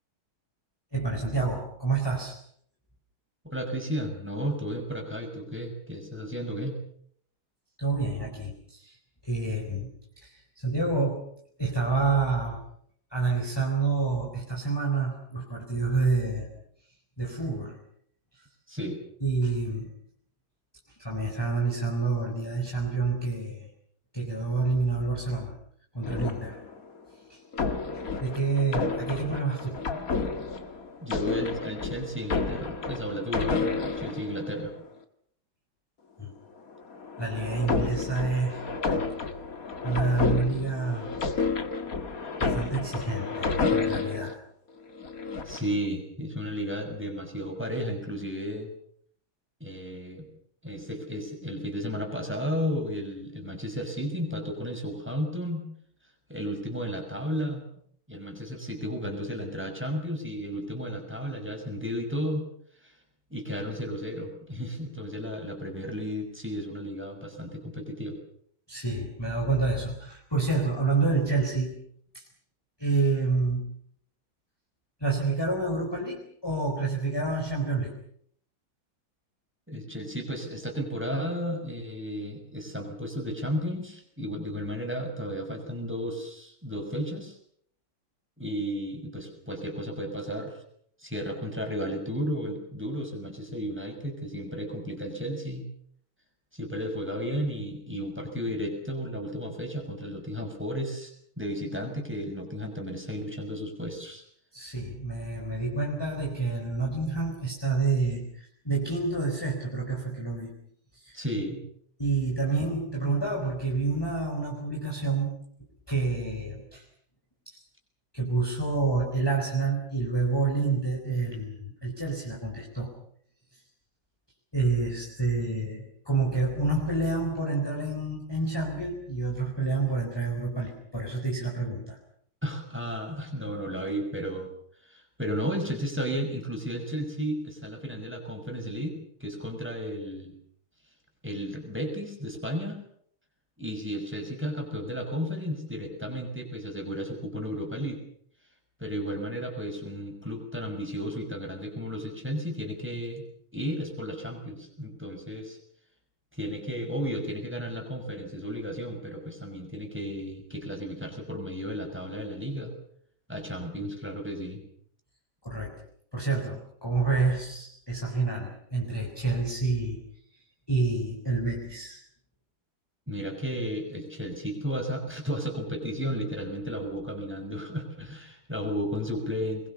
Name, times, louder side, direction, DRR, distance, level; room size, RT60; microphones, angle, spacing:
voice 1, 0.9-2.4 7.8-9.0 9.2-9.9 10.2-11.2 11.6-12.6 13.1-16.5 17.2-17.8 19.2-19.9 21.0-23.7 24.1-25.5 25.9-26.6 27.3-27.4 28.2-29.8 36.2-36.3 37.2-38.6 39.8-41.1 42.4-44.3 68.7-71.8 72.1-72.2 72.8-73.7 75.0-77.9 104.5-110.6 110.9-111.2 112.0-115.3 115.9-116.9 117.5-117.6 118.1-122.9 124.5-132.0 165.4-165.7 166.1-170.0 170.7-172.0, right 3 dB, 10° left, -1 dB, 4.3 m, -28 dB
voice 2, 3.4-6.8 18.7-19.0 31.0-34.7 45.4-48.7 49.6-50.2 50.6-55.7 56.3-57.6 58.1-62.4 62.8-63.0 63.3-68.2 79.7-87.4 88.4-90.6 91.0-95.7 96.5-101.1 101.4-104.2 111.1-111.6 132.4-134.5 134.8-140.3 141.2-142.8 143.6-148.0 148.8-153.2 153.5-155.6 156.3-162.7 163.3-164.6 173.1-179.7, equal, 5° right, 2 dB, 6.2 m, -33 dB
sound 1, 26.0-27.0 27.5-34.8 36.7-44.3 45.0-45.8, left 4 dB, 45° left, 2.2 m, -31 dB
25.0 x 22.5 x 7.0 m, 0.65 s
omnidirectional pair, 2.2 m